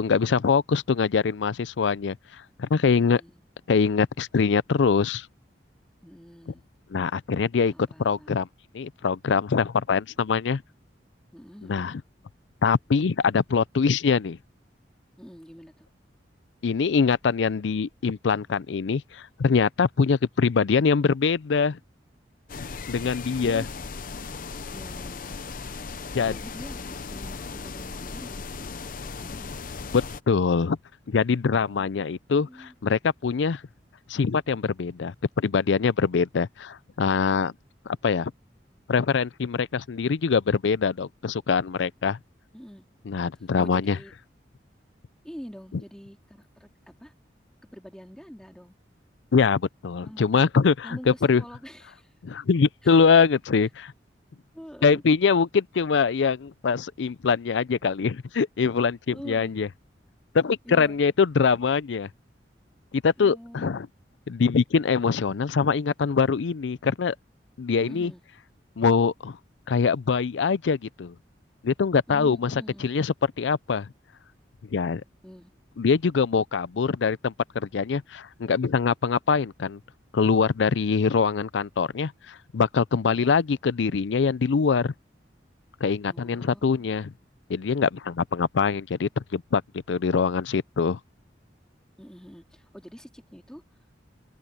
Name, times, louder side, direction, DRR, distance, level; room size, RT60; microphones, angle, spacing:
voice 1, 0.0-2.2 2.6-3.2 3.7-5.3 6.9-7.7 8.0-8.5 8.7-10.6 11.7-12.0 12.6-14.4 16.6-21.8 22.9-23.6 26.1-26.4 29.9-30.8 31.1-33.6 34.1-37.5 37.9-38.3 38.9-42.2 43.1-44.0 49.3-51.4 52.2-53.9 54.8-59.7 60.3-62.1 62.9-63.9 64.3-67.1 67.6-68.1 68.8-69.4 69.7-71.1 71.6-72.5 72.8-73.9 74.7-75.0 75.8-79.8 80.1-84.9 85.8-87.1 87.5-89.6 89.9-91.0, left 5 dB, 85° left, 0.5 m, -23 dB
voice 2, 2.9-3.4 6.0-6.6 7.6-8.4 11.3-11.9 15.2-15.9 23.4-23.8 24.7-25.6 26.2-29.5 31.5-32.7 42.5-42.9 43.6-44.1 45.2-46.7 47.0-47.1 47.7-48.7 50.0-50.3 50.8-52.1 52.8-53.0 54.5-55.0 59.1-59.5 60.7-61.0 63.2-63.7 67.8-68.2 72.1-72.8 75.2-75.5 83.1-83.3 86.1-86.8 92.0-93.6, equal, 5° left, 3.6 m, -45 dB
sound 1, 22.5-30.2, left 4 dB, 50° left, 0.8 m, -37 dB
open air
head